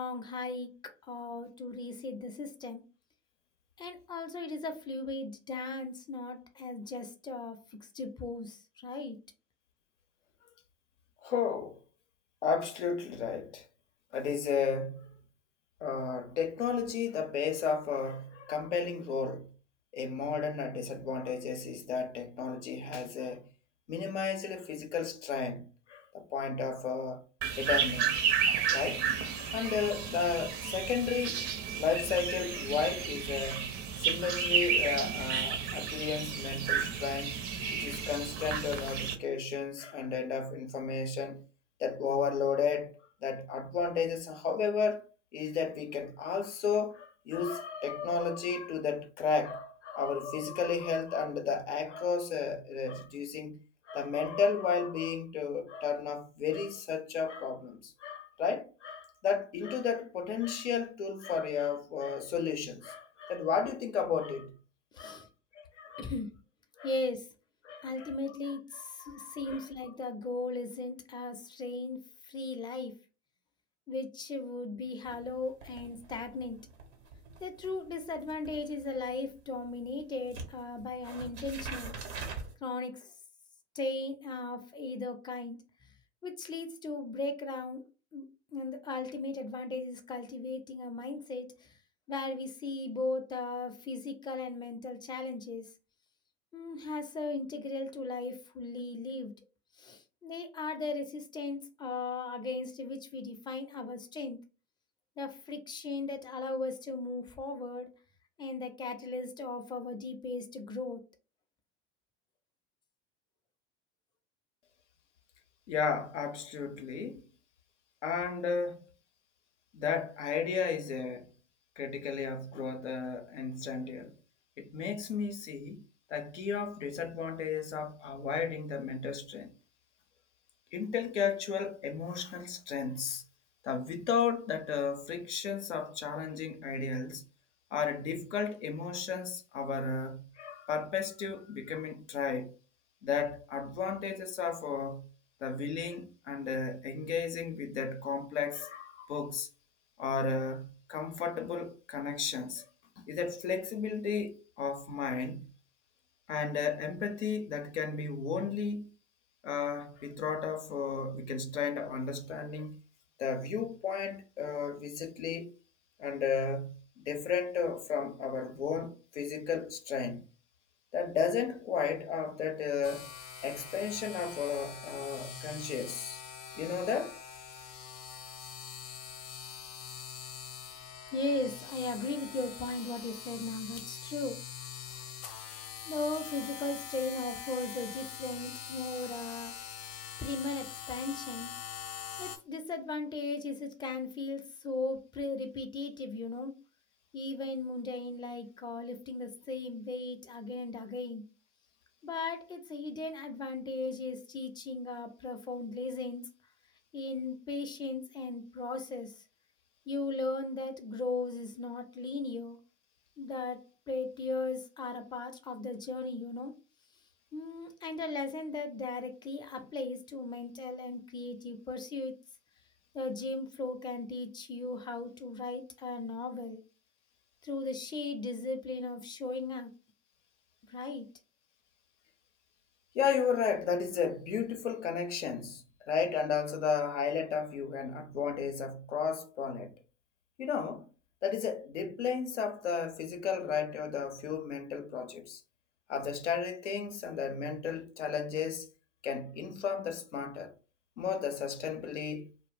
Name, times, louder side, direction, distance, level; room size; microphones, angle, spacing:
voice 1, 0.0-2.8 3.8-9.2 64.9-65.3 66.0-66.3 66.8-67.3 67.8-73.0 73.9-76.6 77.4-82.0 82.6-83.1 83.7-85.6 86.2-87.8 88.1-88.2 88.5-91.8 92.1-95.7 96.5-99.3 99.8-104.4 105.2-107.9 108.4-111.0 181.1-184.4 185.9-189.5 190.2-191.5 192.2-196.5 197.1-201.3 202.0-206.3 206.9-209.2 209.9-212.6 213.2-213.6 213.9-216.5 217.3-222.1 222.9-226.6 227.4-229.7 230.7-231.1, left 3 dB, 15° left, 0.4 m, -37 dB
voice 2, 11.2-11.8 12.4-13.6 14.1-15.2 15.8-19.5 19.9-23.5 23.9-27.2 27.6-28.2 28.7-29.1 29.4-31.5 31.8-37.4 37.7-41.4 41.8-45.1 45.3-53.6 53.9-64.6 65.0-65.3 65.8-66.1 66.8-66.9 67.6-68.1 68.7-69.6 115.7-117.2 118.0-118.8 119.7-121.3 121.8-124.2 124.6-125.8 126.1-129.5 130.7-133.2 133.6-137.2 137.7-142.5 143.0-145.1 145.4-149.5 150.0-152.6 153.0-155.5 156.3-158.9 159.4-162.8 163.2-165.5 166.0-170.2 170.9-173.1 173.4-176.2 176.5-177.2 232.9-239.7 240.4-240.9 241.2-245.4 245.9-248.7 249.0-250.5 251.0-252.3, left 6 dB, 90° left, 0.5 m, -33 dB
sound 1, 27.4-39.1, right 7 dB, 50° right, 0.6 m, -32 dB
sound 2, 75.1-80.0 80.3-82.5, right 4 dB, 80° right, 0.9 m, -44 dB
sound 3, 172.8-192.4, left 9 dB, 45° left, 0.7 m, -44 dB
2.3 x 2.0 x 3.3 m
hypercardioid pair, 80°, 34 cm